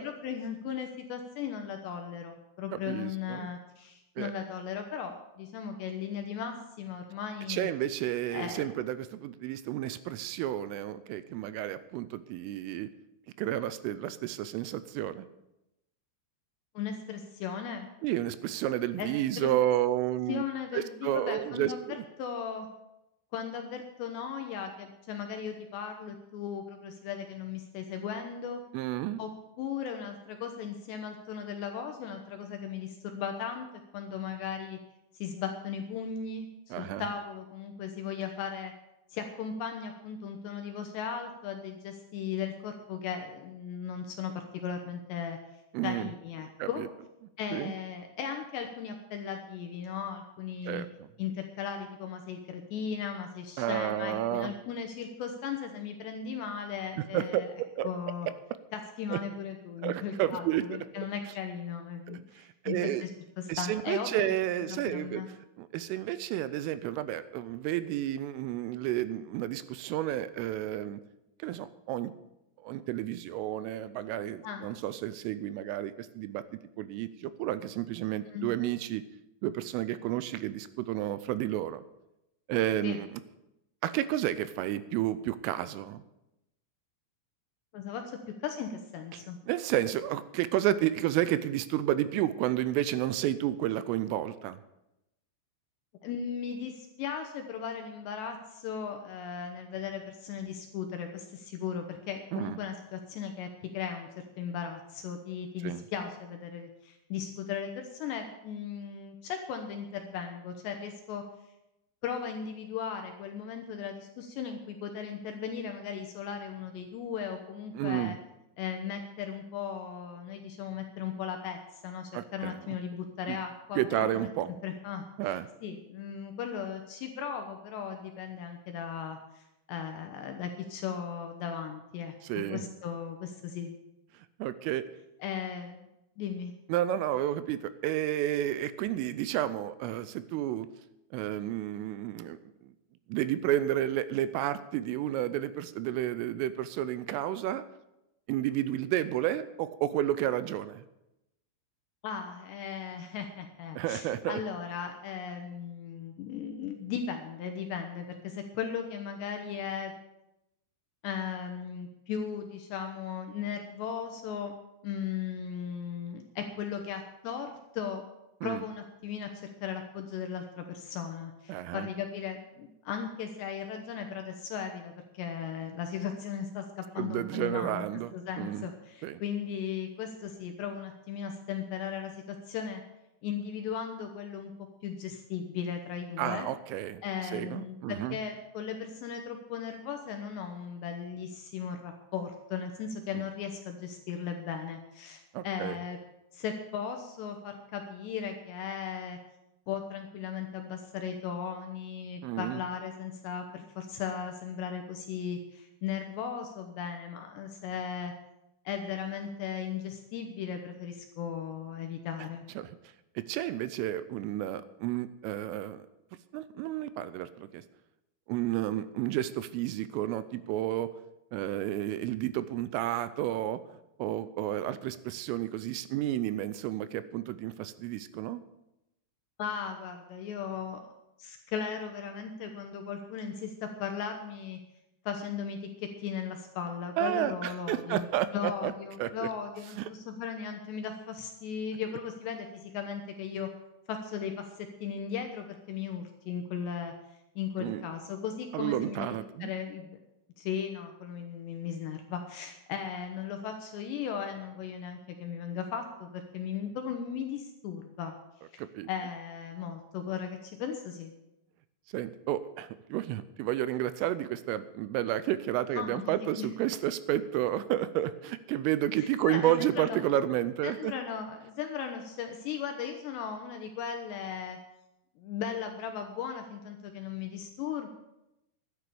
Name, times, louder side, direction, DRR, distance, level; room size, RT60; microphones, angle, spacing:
voice 1, 0.0-7.7 8.3-8.6 16.8-17.9 19.0-19.1 19.4-19.5 20.3-22.7 23.3-28.6 29.2-29.3 29.6-33.7 33.9-34.8 35.1-38.7 39.1-45.4 45.8-46.8 47.4-50.9 51.2-57.5 57.8-58.3 58.7-63.1 63.4-64.3 64.7-65.3 74.4-74.7 78.3-78.5 82.8-83.0 87.7-89.4 96.0-111.2 112.0-118.2 118.6-124.3 124.6-133.7 135.2-135.9 136.2-136.5 152.0-159.9 161.0-164.5 164.8-168.0 168.4-169.3 169.6-177.9 178.1-182.8 183.2-184.5 184.8-186.5 187.0-196.0 196.3-199.2 199.7-208.1 208.7-212.4 229.4-230.9 231.2-234.6 235.0-238.0 238.3-243.5 243.9-246.9 247.4-250.0 250.4-258.2 258.5-261.1 265.8-266.5 269.0-270.0 270.6-274.6 275.2-277.9, left 7 dB, 75° left, 5 dB, 2.7 m, -37 dB
voice 2, 2.7-3.5 4.2-4.3 7.5-12.9 13.4-15.3 18.0-20.4 20.7-22.0 28.7-29.2 36.7-37.0 45.7-46.1 46.6-46.9 47.5-47.7 50.6-51.1 53.6-54.5 57.0-57.3 57.6-57.9 58.3-58.4 59.1-59.2 59.8-60.8 62.1-63.0 63.5-71.0 71.4-72.1 72.6-76.4 76.8-79.0 79.4-81.8 82.5-83.2 83.8-86.0 89.1-94.6 102.3-102.6 105.6-105.8 117.8-118.2 122.1-122.6 123.3-123.4 123.8-124.5 125.2-125.5 132.2-132.7 134.4-134.9 136.7-140.7 141.1-142.7 143.1-147.6 148.3-150.8 153.7-154.4 168.4-168.6 171.5-171.9 177.0-178.7 179.0-179.2 186.2-187.0 187.3-188.2 193.1-193.2 195.3-195.8 202.2-202.6 212.6-212.7 213.2-215.8 216.3-217.6 218.3-220.9 221.3-223.6 224.0-228.4 237.0-238.7 239.0-239.3 239.8-239.9 247.6-247.8 248.5-249.5 258.6-258.9 261.9-270.9, right 13 dB, 85° right, 14 dB, 3.1 m, -31 dB
11.5 x 10.0 x 6.8 m, 0.89 s
omnidirectional pair, 5.9 m